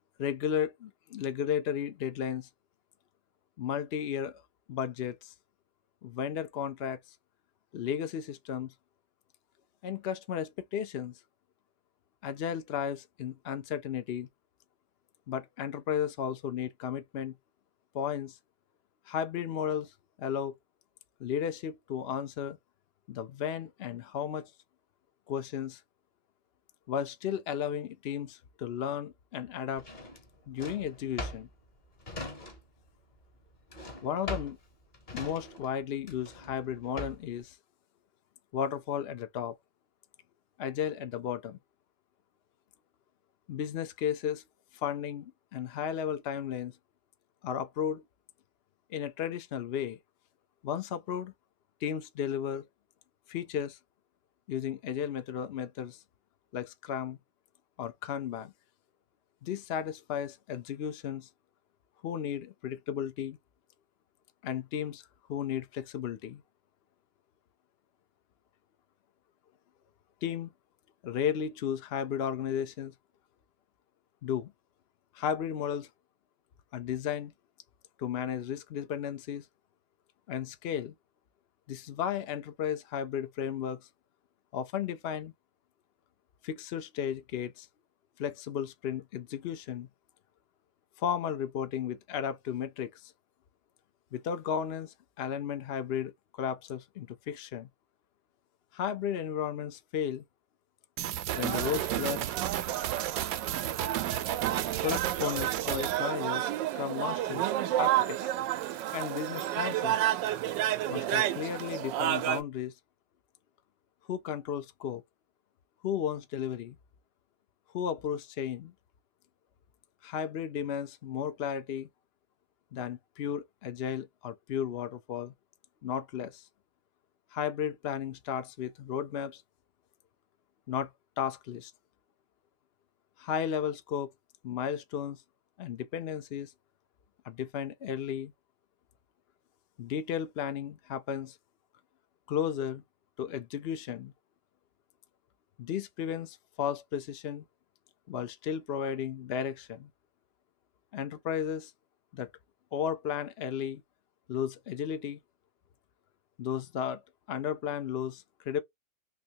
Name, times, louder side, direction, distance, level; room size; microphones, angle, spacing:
voice 1, 0.2-2.5 3.6-4.4 4.7-5.3 6.0-7.0 7.7-8.7 9.8-11.2 12.2-14.3 15.3-17.3 17.9-18.4 19.1-19.9 20.2-20.5 21.2-22.6 23.1-24.5 25.3-25.8 26.9-29.9 30.5-31.5 34.0-34.6 35.1-37.6 38.5-39.6 40.6-41.6 43.5-44.4 44.7-46.7 47.4-48.1 48.9-50.0 50.6-51.3 51.8-52.7 53.3-53.8 54.5-56.0 56.5-57.2 57.8-58.5 59.4-61.3 62.0-63.4 64.4-65.0 65.3-66.4 70.2-70.5 71.0-72.9 74.2-74.5 75.1-75.9 76.7-77.3 78.0-79.4 80.3-80.9 81.7-83.9 84.5-85.3 86.4-87.7 88.2-89.9 91.0-93.1 94.1-96.1 96.4-97.7 98.7-100.2 101.3-102.3 104.8-107.5 107.8-108.3 108.9-110.0 110.9-112.7 114.1-115.0 115.8-116.8 117.7-118.7 120.0-121.9 122.7-125.3 125.8-126.4 127.3-129.4 130.7-130.9 131.2-131.7 133.2-134.1 134.4-135.2 135.6-136.5 137.2-138.3 139.8-141.4 142.3-142.8 143.2-144.1 145.6-147.4 148.1-149.9 150.9-151.7 152.1-152.3 152.7-153.8 154.3-155.2 156.4-157.0 157.3-158.6, left 8 dB, 80° left, 0.5 m, -34 dB
Drawer open or close, 29.8-32.9 33.1-37.4, left 2 dB, 35° left, 0.9 m, -42 dB
sound 1, 101.0-106.0, right 12 dB, 75° right, 1.0 m, -33 dB
sound 2, 101.3-112.4, right 13 dB, 90° right, 1.3 m, -31 dB
3.7 x 2.7 x 2.8 m
omnidirectional pair, 1.9 m